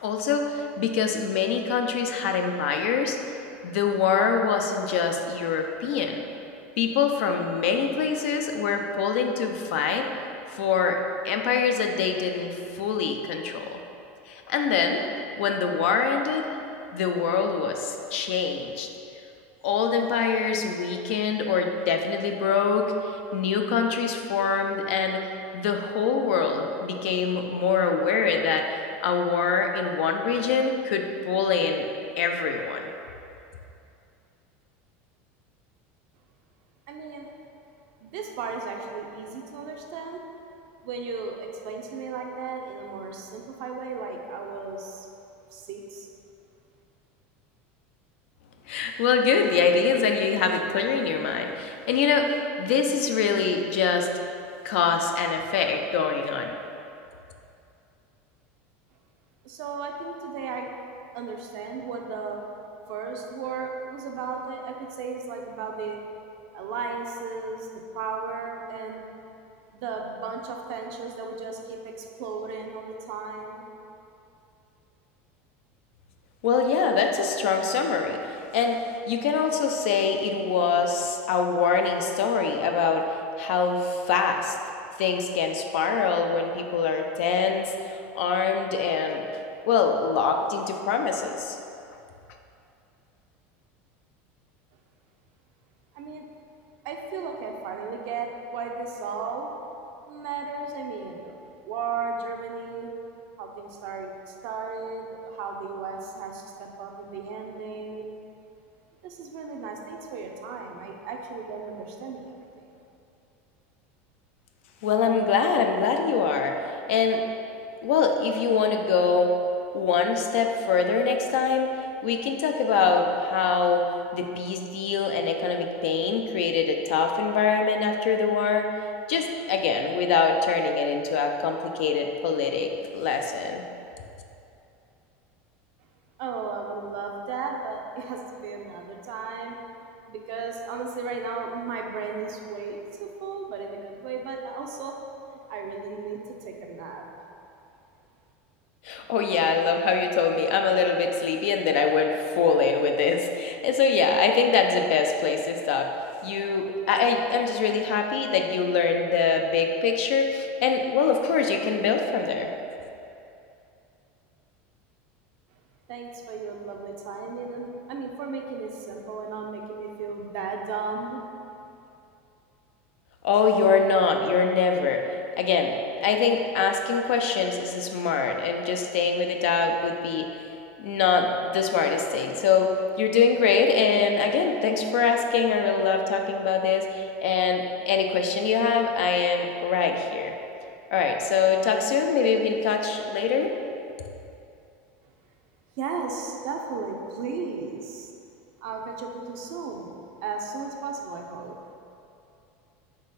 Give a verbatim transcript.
Also, because many countries had empires, the war wasn't just European. People from many places were pulled into fight for empires that they didn't fully control. And then, when the war ended, the world was changed. Old empires weakened or definitely broke, new countries formed, and the whole world became more aware that a war in one region could pull in everyone. I mean, this part is actually easy to understand. When you explain to me like that in a more simplified way, like I was six. Well, good. The idea is that you have it clear in your mind. And you know, this is really just cause and effect going on. So I think today I understand what the first war was about. I could say it's like about the alliances, the power, and the bunch of tensions that would just keep exploding all the time. Well, yeah, that's a strong summary. And you can also say it was a warning story about how fast things can spiral when people are tense, armed, and, well, locked into promises. I mean, I feel like I finally get why this all matters. I mean, war, Germany, how things started, started, how the U S has to step up in the ending. This is really nice. Thanks for your time. I actually don't understand everything. Well, I'm glad. I'm glad you are. And, well, if you want to go one step further next time, we can talk about how the peace deal and economic pain created a tough environment after the war. Just, again, without turning it into a complicated politic lesson. Oh, I would love that, but it has to be another time. Because honestly, right now, my brain is way too full, but in a good way. But also, I really need to take a nap. Oh yeah, I love how you told me I'm a little bit sleepy and then I went full in with this. And so yeah, I think that's the best place to stop. You, I, I- am just really happy that you learned the big picture and well, of course you can build from there. Thanks for your lovely time, and I mean, for making it simple and not making me feel that dumb. Oh, you're not, you're never. Again, I think asking questions is smart and just staying with it out would be not the smartest thing. So you're doing great and again, thanks for asking. I really love talking about this and any question you have, I am right here. Alright, so talk soon. Maybe we can catch later. Yes, definitely, please. I'll catch up with you soon, as soon as possible, I hope.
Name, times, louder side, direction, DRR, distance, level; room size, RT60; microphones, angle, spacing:
voice 1, 0.0-3.2 3.6-6.2 6.8-10.1 10.5-13.8 14.3-15.1 15.4-16.5 16.9-18.9 19.6-31.9 32.2-32.9 48.7-54.1 54.6-56.5 76.4-84.6 85.0-89.2 89.7-91.6 114.8-116.6 116.9-117.2 117.8-119.4 119.7-121.7 122.0-123.8 124.1-128.7 129.1-133.6 148.8-155.9 156.2-162.5 173.2-175.1 175.4-175.7 176.0-180.3 180.8-190.3 190.9-193.5, left 6 dB, 85° left, 5 dB, 0.4 m, -24 dB
voice 2, 36.9-37.3 38.0-40.2 40.8-45.1 45.5-46.1 59.4-60.7 61.1-62.4 62.9-66.0 66.5-69.1 69.7-73.7 95.9-96.3 96.8-99.5 100.1-101.4 101.6-102.9 103.4-108.1 109.0-112.6 136.2-139.6 140.1-145.0 145.3-147.1 165.9-171.2 195.8-198.1 198.6-201.6, right 5 dB, 70° right, 2 dB, 0.5 m, -35 dB
3.7 x 3.2 x 4.0 m, 2.7 s
supercardioid pair, 115°, 7 cm